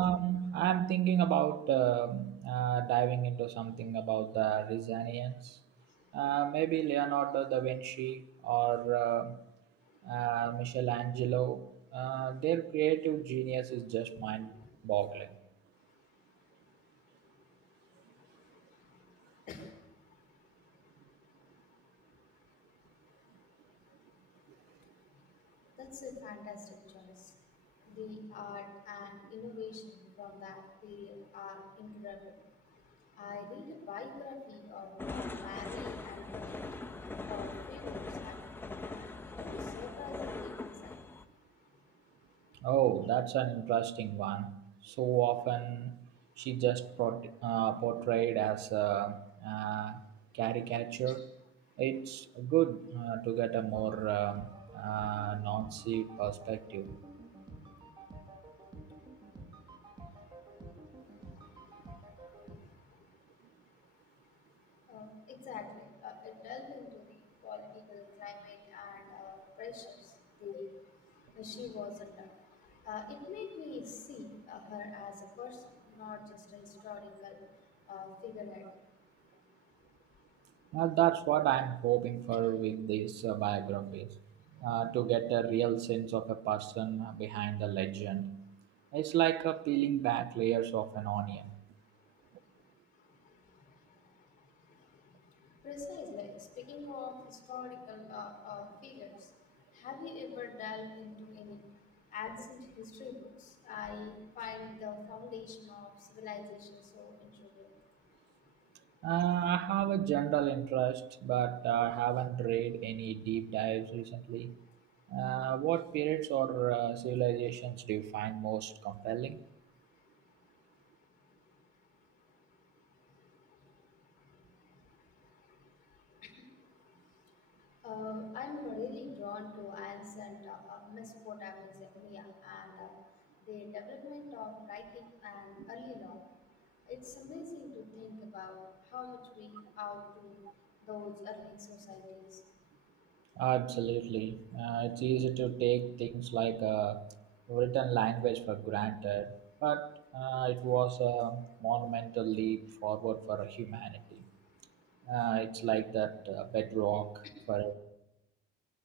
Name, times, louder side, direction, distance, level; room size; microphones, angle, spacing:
voice 1, 0.0-5.6 6.1-9.4 10.0-11.7 11.9-14.5 14.8-15.3 42.6-44.6 44.8-46.0 46.4-50.0 50.3-51.3 51.8-56.9 80.7-84.2 84.6-88.4 88.9-91.5 109.0-114.5 115.1-119.4 143.4-147.0 147.5-149.3 149.6-154.3 155.1-157.7, right 12 dB, 75° right, 1.1 m, -32 dB
voice 2, 5.8-6.2 9.8-10.1 14.5-14.7 15.8-42.7 51.1-51.2 57.3-80.8 84.4-84.7 88.8-88.9 91.8-109.1 114.5-115.2 119.8-143.4 147.4-147.6 154.0-155.2, left 5 dB, 45° left, 5.4 m, -48 dB
sound 1, 35.0-41.2, left 3 dB, 10° left, 1.3 m, -42 dB
sound 2, 53.7-62.5, right 2 dB, 25° right, 2.9 m, -51 dB
22.5 x 17.0 x 8.4 m
cardioid pair, 165°, 18 cm